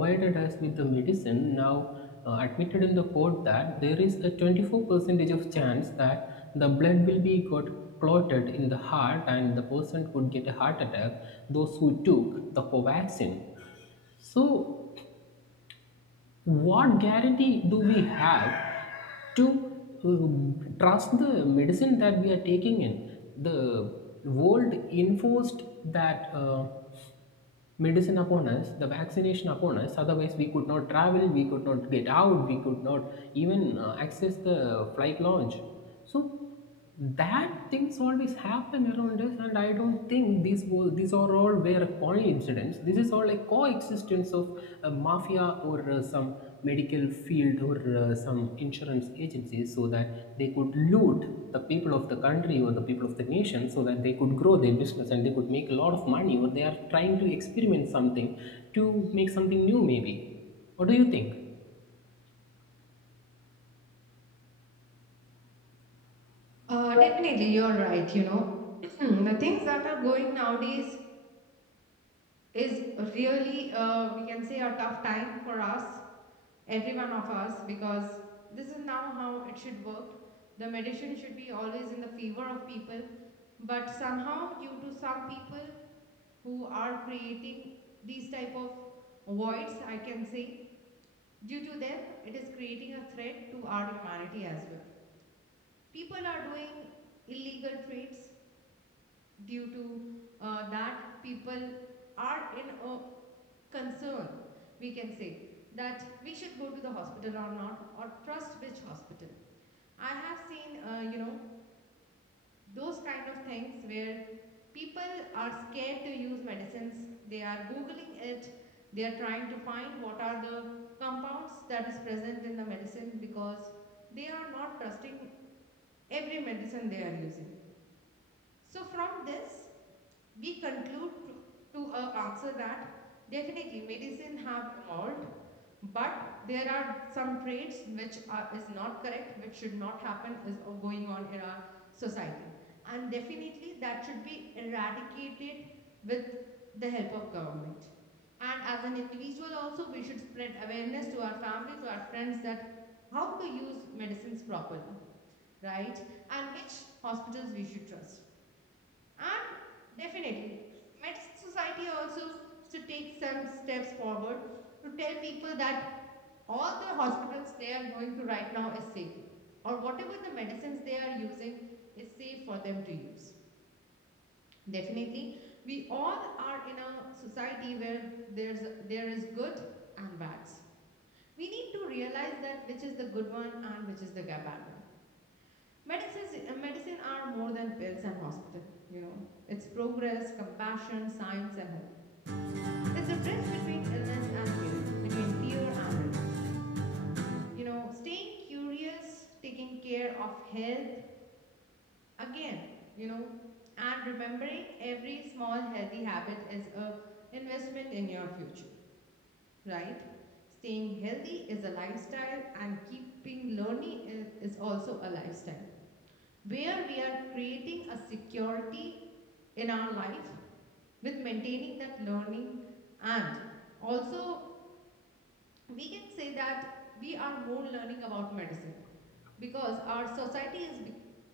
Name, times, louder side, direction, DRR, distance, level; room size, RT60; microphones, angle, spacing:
voice 1, 0.0-1.9 2.2-6.2 6.5-7.7 8.0-12.3 12.5-13.7 14.4-14.7 16.5-19.6 20.0-23.0 23.4-23.9 24.2-25.6 25.8-26.7 27.8-33.0 33.3-35.6 36.1-36.3 37.0-46.3 46.6-50.1 50.4-51.2 51.5-60.2 60.8-61.3 66.9-67.1, left 3 dB, 85° left, 12 dB, 0.5 m, -26 dB
voice 2, 66.7-68.4 68.8-71.0 72.5-75.8 76.7-78.1 78.5-80.0 80.6-83.1 83.6-85.7 86.4-87.7 88.0-88.7 89.3-90.5 91.4-94.9 95.9-96.9 97.3-98.1 99.4-100.0 100.4-101.0 101.2-101.8 102.2-103.0 103.7-104.4 104.8-105.4 105.7-109.3 110.0-111.4 112.7-114.2 114.7-116.9 117.2-118.4 118.9-120.6 121.0-123.6 124.1-125.3 126.1-127.5 128.7-129.4 130.3-131.4 131.7-132.8 133.3-135.3 135.8-136.1 136.4-141.6 142.0-142.5 142.8-145.6 146.0-146.2 146.7-147.8 148.4-152.6 153.1-155.0 155.6-158.2 159.2-159.6 159.9-160.6 161.0-162.4 162.7-164.4 164.8-165.7 166.5-169.1 169.6-171.6 171.9-173.3 174.6-179.7 180.0-180.6 181.4-184.8 185.9-191.8 192.9-196.2 197.5-200.9 202.2-202.7 203.0-203.3 203.8-206.9 207.3-208.6 209.6-209.9 210.6-215.6 216.4-218.9 219.6-220.4 221.0-222.6 223.0-223.3 223.8-224.4 225.7-226.7 227.0-228.8 229.4-230.9, right 2 dB, 40° right, 2 dB, 1.2 m, -37 dB
sound 1, 192.3-197.6, right 2 dB, 60° right, 0.6 m, -35 dB
18.5 x 6.3 x 3.1 m, 1.5 s
head